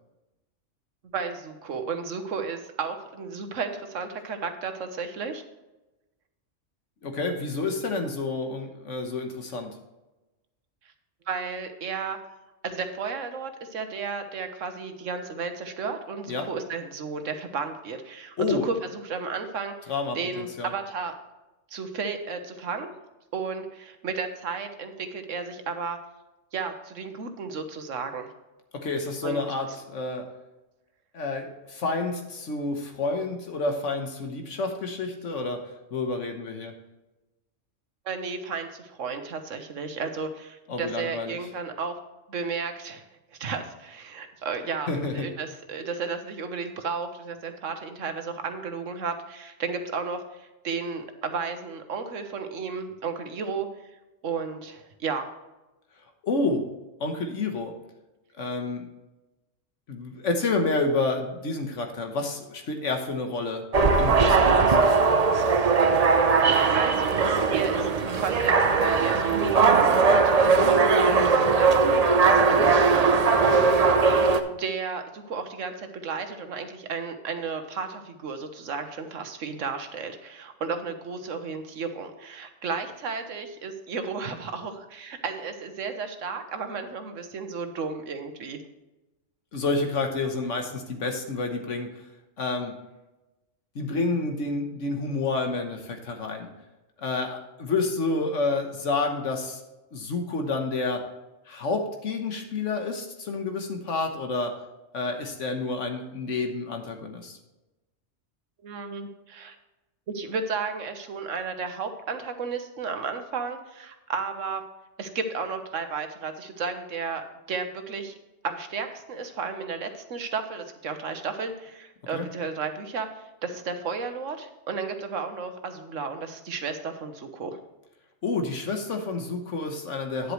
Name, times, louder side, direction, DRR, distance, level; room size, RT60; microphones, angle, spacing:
voice 1, 1.1-5.4 11.3-12.2 12.6-19.7 20.1-21.1 21.7-22.9 23.3-26.0 26.5-28.3 29.2-29.4 38.0-41.9 42.3-43.0 43.4-53.7 54.2-55.3 66.7-67.9 68.1-73.9 74.5-88.6 108.6-109.6 110.1-114.6 115.0-118.1 118.4-127.6, right 5 dB, 80° right, 7 dB, 1.4 m, -33 dB
voice 2, 7.0-9.8 16.3-16.5 18.4-18.7 19.9-20.7 28.7-30.3 31.1-36.7 40.7-41.4 44.9-45.3 56.2-56.7 57.0-57.8 58.4-58.9 59.9-63.7 63.9-64.9 89.5-92.0 92.4-92.8 93.7-96.5 97.0-99.6 99.9-101.1 101.5-104.6 104.9-107.4 122.1-122.3 128.2-130.3, left 3 dB, 75° left, 4 dB, 1.5 m, -29 dB
sound 1, 63.7-74.4, right 4 dB, 40° right, 0.6 m, -20 dB
9.9 x 8.1 x 3.1 m, 1.0 s
omnidirectional pair, 1.3 m